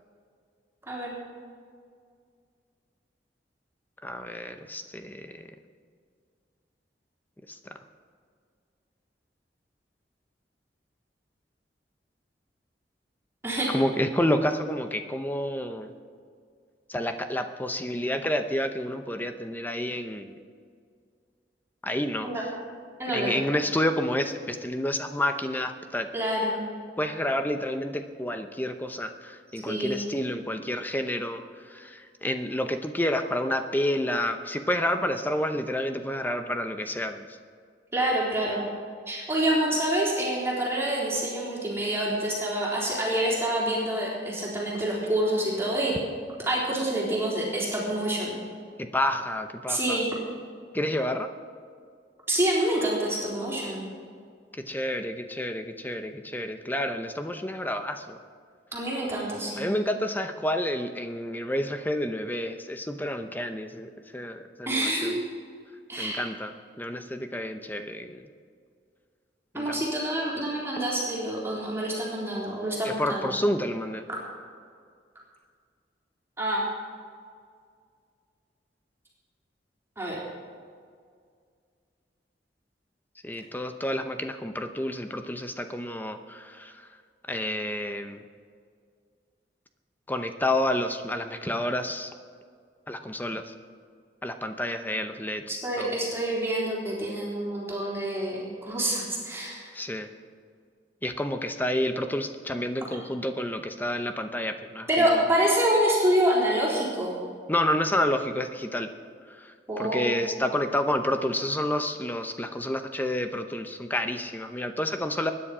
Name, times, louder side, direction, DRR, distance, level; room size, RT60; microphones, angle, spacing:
voice 1, 4.0-5.5 7.5-7.6 13.7-15.9 16.9-20.4 21.8-22.4 23.1-26.1 27.0-31.4 31.7-37.3 48.8-50.0 50.7-51.3 54.5-58.2 59.6-65.2 66.0-66.5 66.8-68.3 69.5-69.8 72.8-74.1 83.2-86.9 87.3-88.2 90.1-92.1 92.9-93.5 94.2-96.0 99.7-100.1 101.0-105.2 107.5-108.9 109.3-109.5 109.8-115.3, left 1 dB, 10° left, 7 dB, 0.7 m, -29 dB
voice 2, 23.0-23.4 26.1-26.6 29.6-30.0 37.9-38.7 39.1-45.9 46.5-48.4 49.7-50.1 52.3-53.8 58.7-59.6 64.7-65.2 65.9-66.2 69.5-73.3 76.4-76.6 80.0-80.2 95.6-99.7 104.9-107.2 109.7-110.2, right 1 dB, 15° right, -5 dB, 3.7 m, -27 dB
24.0 x 10.0 x 4.9 m, 2.1 s
head